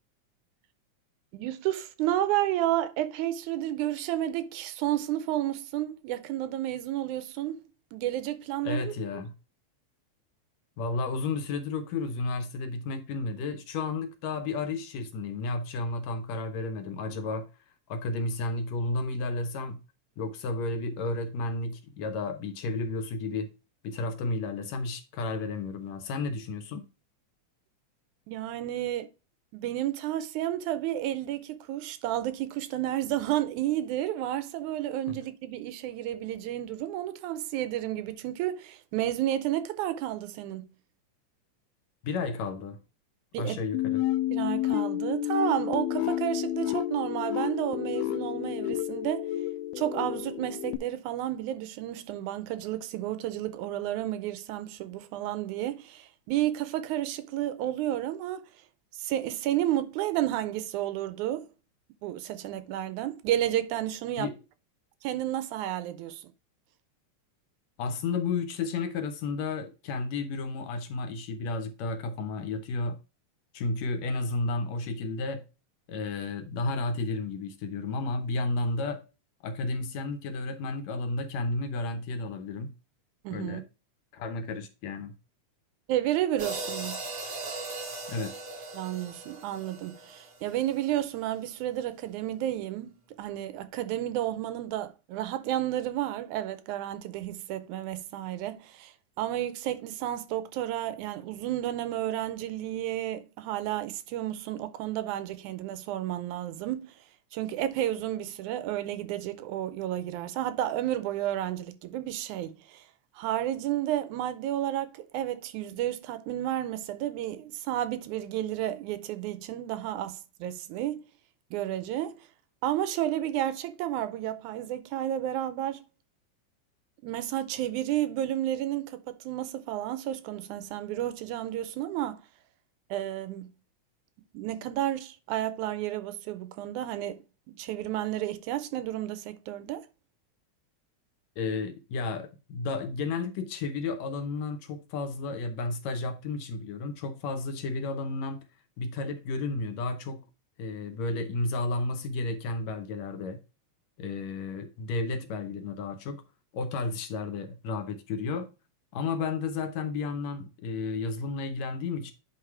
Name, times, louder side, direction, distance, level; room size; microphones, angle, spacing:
voice 1, 1.3-7.6 7.9-8.9 28.3-29.1 29.5-40.7 43.3-43.6 44.3-49.3 49.8-58.4 59.0-61.5 62.0-64.3 65.0-66.3 83.2-83.6 85.9-87.0 88.7-107.0 107.3-112.8 113.2-121.0 121.5-122.2 122.6-125.8 127.0-132.2 132.9-133.5 134.3-137.2 137.6-139.9, right 13 dB, 85° right, 2.0 m, -31 dB
voice 2, 8.6-9.3 10.8-17.5 17.9-19.8 20.2-23.5 23.8-26.8 35.1-35.2 42.0-42.8 43.4-44.0 64.2-64.3 67.8-73.0 73.5-75.4 75.9-79.0 79.4-82.7 83.3-83.6 84.1-85.2 88.1-88.4 141.4-148.4 148.8-150.2 150.6-153.4 154.0-156.2 156.5-158.5 158.9-162.1, left 3 dB, 70° left, 1.9 m, -32 dB
sound 1, 43.7-50.8, left 14 dB, 85° left, 2.1 m, -30 dB
sound 2, 86.4-90.8, right 3 dB, 55° right, 5.0 m, -38 dB
9.7 x 3.3 x 4.5 m
omnidirectional pair, 3.5 m